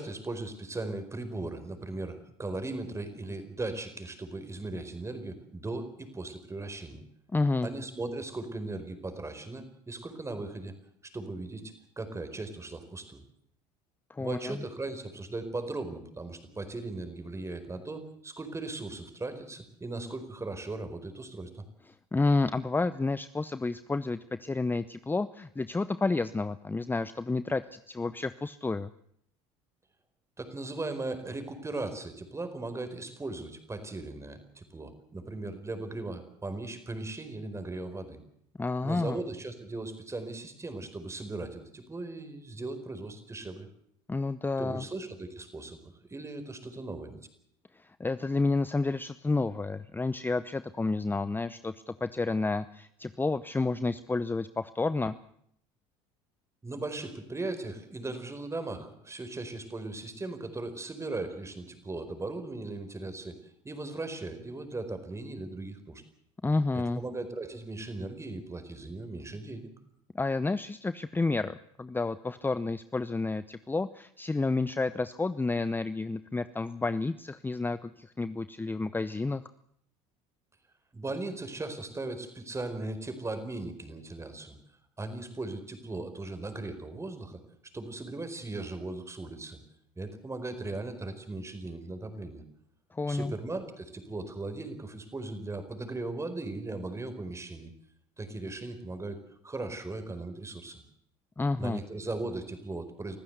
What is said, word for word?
используют специальные приборы, например, калориметры или датчики, чтобы измерять энергию до и после превращения. Мгм. Они смотрят, сколько энергии потрачено и сколько на выходе, чтобы увидеть, какая часть ушла впустую. В Понял. отчетах разницу обсуждают подробно, потому что потеря энергии влияет на то, сколько ресурсов тратится и насколько хорошо работает устройство. М, а бывают, знаешь, способы использовать потерянное тепло для чего-то полезного, там, не знаю, чтобы не тратить его вообще впустую. Так называемая рекуперация тепла помогает использовать потерянное тепло, например, для обогрева помещ- помещения или нагрева воды. На Ага, заводах часто делают специальные системы, чтобы собирать это тепло и сделать производство дешевле. ну Ты уже да. слышал о таких способах? Или это что-то новое для тебя? Это для меня на самом деле что-то новое. Раньше я вообще о таком не знал, знаешь, что, что потерянное тепло вообще можно использовать повторно. На больших предприятиях и даже в жилых домах все чаще используют системы, которые собирают лишнее тепло от оборудования или вентиляции и возвращают его для отопления или других нужд. Это Угу. помогает тратить меньше энергии и платить за нее меньше денег. А я- знаешь, есть вообще примеры, когда вот повторно использованное тепло сильно уменьшает расходы на энергию, например, там в больницах, не знаю, каких-нибудь, или в магазинах? В больницах часто ставят специальные теплообменники на вентиляцию. Они используют тепло от уже нагретого воздуха, чтобы согревать свежий воздух с улицы. И это помогает реально тратить меньше денег на отопление. В Понял. супермаркетах тепло от холодильников используют для подогрева воды или обогрева помещений. Такие решения помогают хорошо экономить ресурсы. На Угу. некоторых заводах тепло от произ-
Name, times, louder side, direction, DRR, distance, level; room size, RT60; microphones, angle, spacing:
voice 1, 0.0-7.0 7.6-10.7 11.0-13.2 14.2-21.6 30.4-38.2 38.8-43.7 44.6-45.8 46.1-47.2 56.6-63.4 63.6-66.0 66.7-69.7 80.9-84.6 85.0-87.4 87.7-89.6 90.0-92.4 93.1-97.7 98.2-100.8 101.6-103.2, right 2 dB, 20° right, 9 dB, 4.7 m, -38 dB
voice 2, 7.3-7.7 14.1-14.6 22.1-28.9 38.6-39.2 44.1-44.8 47.7-55.1 66.4-67.0 70.1-79.4 92.9-93.3 101.4-101.8, left 3 dB, 15° left, 14 dB, 0.8 m, -30 dB
25.5 x 14.5 x 8.1 m, 0.70 s
hypercardioid pair, 80°, 15 cm